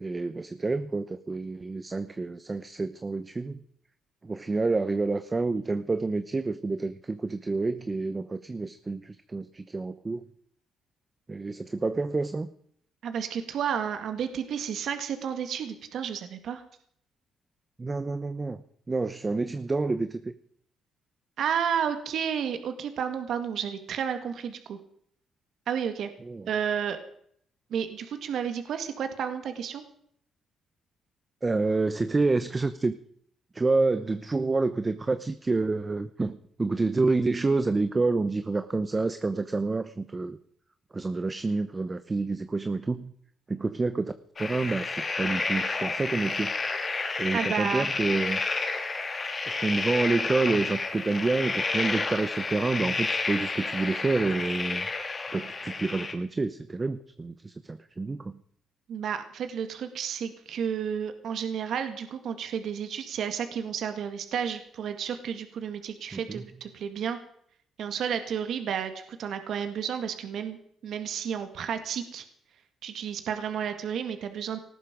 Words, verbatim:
Et bah, c'est terrible, quoi. Tu as fait cinq sept ans d'études. Au final, arrive à la fin où tu n'aimes pas ton métier parce que bah, tu n'as que le côté théorique et en pratique, bah, c'est pas du tout ce qu'ils t'ont expliqué en cours. Et ça te fait pas peur, toi, ça? Ah, parce que toi, un, un B T P, c'est cinq sept ans d'études. Putain, je savais pas. Non, non, non, non. Non, je suis en études dans le B T P. Ah, ok, ok, pardon, pardon, j'avais très mal compris du coup. Ah oui, ok. Oh. Euh, mais du coup, tu m'avais dit quoi? C'est quoi, pardon, ta question? Euh, c'était, est-ce que ça te fait, tu vois, de toujours voir le côté pratique, euh, non, le côté théorique des choses à l'école, on te dit il faut faire comme ça, c'est comme ça que ça marche, on te présente de la chimie, on te présente de la physique, des équations et tout. Mais qu'au final, quand t'as terrain, bah, c'est pas du tout faire ça ton métier. Et Ah t'as pas peur bah, que, qu'on te vend à l'école, euh, c'est un truc que t'aimes bien, et qu'au final, dès que t'arrives sur le terrain, bah, en fait, c'est pas juste ce que tu voulais faire, et bah, tu te plais pas dans ton métier, et c'est terrible, parce que le métier, ça tient toute une vie, quoi. bah, en fait, le truc, c'est que, en général, du coup, quand tu fais des études, c'est à ça qu'ils vont servir les stages, pour être sûr que, du coup, le métier que tu fais te, Ok. te plaît bien. Et en soi, la théorie, bah, du coup, t'en as quand même besoin, parce que même, même si en pratique, tu n'utilises pas vraiment la théorie, mais tu as besoin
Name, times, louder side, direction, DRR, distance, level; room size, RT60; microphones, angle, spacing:
voice 1, 0.0-3.6 4.2-10.3 11.3-12.5 17.8-20.3 26.2-26.5 31.4-32.9 33.5-40.4 40.9-43.1 43.5-46.5 47.2-48.4 49.5-54.9 55.3-58.4 66.1-66.4, right 3 dB, 25° right, 11 dB, 0.9 m, -28 dB
voice 2, 13.0-16.6 21.4-24.8 25.7-26.1 26.5-27.0 27.7-29.8 47.3-47.9 58.9-67.2 67.8-70.6 70.8-72.2 72.8-74.6, right 8 dB, 70° right, 8 dB, 2.0 m, -31 dB
sound 1, 44.4-56.1, left 3 dB, 35° left, 2.8 m, -30 dB
18.5 x 15.0 x 5.3 m, 0.66 s
cardioid pair, 90°, 0 cm